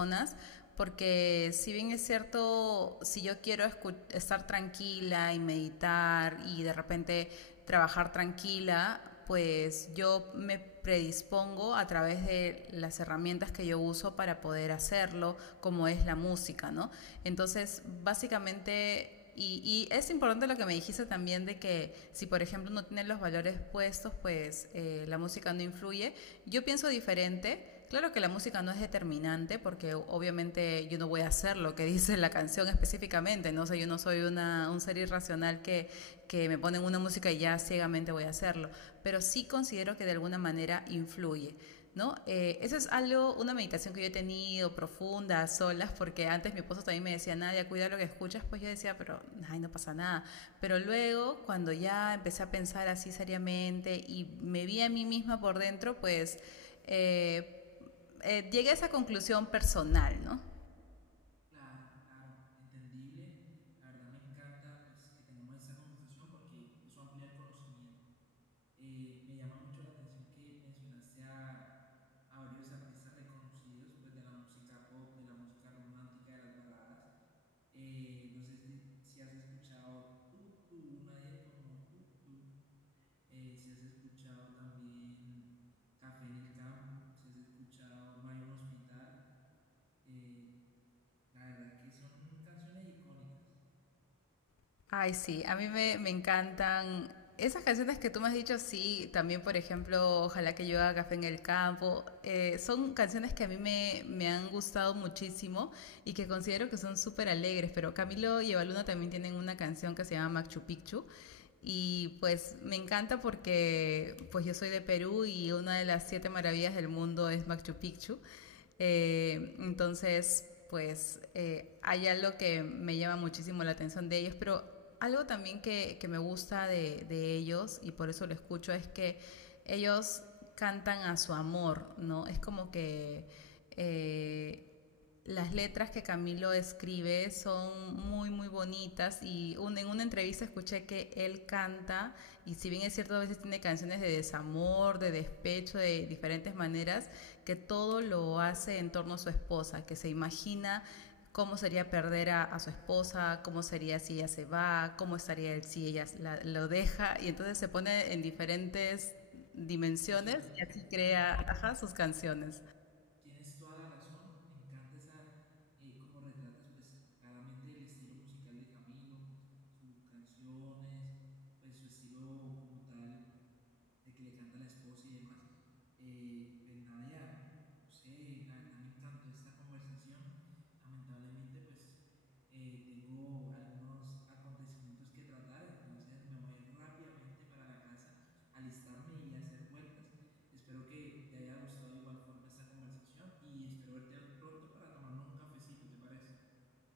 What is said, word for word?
personas, porque si bien es cierto, si yo quiero estar tranquila y meditar y de repente trabajar tranquila, pues yo me predispongo a través de las herramientas que yo uso para poder hacerlo, como es la música, ¿no? Entonces, básicamente... Y, y es importante lo que me dijiste también de que si por ejemplo no tienes los valores puestos, pues eh, la música no influye. Yo pienso diferente. Claro que la música no es determinante porque obviamente yo no voy a hacer lo que dice la canción específicamente, ¿no? O sea, yo no soy una, un ser irracional que, que me ponen una música y ya ciegamente voy a hacerlo. Pero sí considero que de alguna manera influye, ¿no? Eh, eso es algo, una meditación que yo he tenido profunda, a solas, porque antes mi esposo también me decía, Nadia, cuida lo que escuchas, pues yo decía, pero ay, no pasa nada. Pero luego, cuando ya empecé a pensar así seriamente y me vi a mí misma por dentro, pues eh, eh, llegué a esa conclusión personal, ¿no? Claro, claro, entendible. La verdad me encanta pues, que tengamos esa conversación porque eso amplía el conocimiento. Eh, me llama mucho la atención que mencionaste a a varios artistas reconocidos pues, de la música pop, de la música romántica, de las baladas. Eh, no sé si, si has escuchado uh, uh, nadie como uh, uh. Eh, si has escuchado también Café en el Campo, si has escuchado Mayo en Hospital. Eh, la verdad que son canciones icónicas. Ay, sí, a mí me, me encantan. Esas canciones que tú me has dicho, sí, también por ejemplo, Ojalá que yo haga Café en el Campo, eh, son canciones que a mí me, me han gustado muchísimo y que considero que son súper alegres, pero Camilo y Eva Luna también tienen una canción que se llama Machu Picchu y pues me encanta porque pues yo soy de Perú y una de las siete maravillas del mundo es Machu Picchu, eh, entonces pues eh, hay algo que me llama muchísimo la atención de ellos, pero algo también que, que me gusta de, de ellos, y por eso lo escucho, es que ellos cantan a su amor, ¿no? Es como que eh, las letras que Camilo escribe son muy, muy bonitas, y un, en una entrevista escuché que él canta, y si bien es cierto, a veces tiene canciones de desamor, de despecho, de diferentes maneras, que todo lo hace en torno a su esposa, que se imagina cómo sería perder a, a su esposa, cómo sería si ella se va, cómo estaría él si ella la, lo deja, y entonces se pone en diferentes dimensiones y así crea ajá, sus canciones. Tienes toda la razón, me encanta esa, eh, cómo retratas pues, claramente el estilo musical de Camilo, sus canciones, pues su estilo como tal, de que le canta a la esposa y demás. Eh, pues Nadia, no sé, la verdad me encantó esta conversación. Lamentablemente pues eh, tengo algunos acontecimientos que tratar, entonces me voy a ir rápidamente para la casa, alistarme y hacer vueltas. Espero que te haya gustado de igual forma esta conversación y espero verte pronto para tomarnos un cafecito, ¿te parece?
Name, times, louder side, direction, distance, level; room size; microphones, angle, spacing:
voice 1, 0.0-9.0 9.3-27.6 27.9-57.5 58.1-60.4 94.9-120.4 120.7-124.7 125.0-130.2 130.6-133.5 133.8-134.6 135.3-159.1 159.3-162.6, left 8 dB, 70° left, 0.3 m, -35 dB
voice 2, 61.5-63.3 63.8-68.0 68.8-71.7 72.3-77.0 77.7-80.1 80.3-82.6 83.0-85.5 86.0-89.2 90.0-90.6 91.3-93.6 159.9-160.5 160.9-161.3 163.2-165.4 165.8-166.9 167.2-169.3 169.8-171.1 171.6-173.3 174.0-175.6 176.0-177.4 177.9-182.0 182.5-196.3, equal, 25° right, 1.8 m, -55 dB
24.0 x 8.3 x 6.4 m
head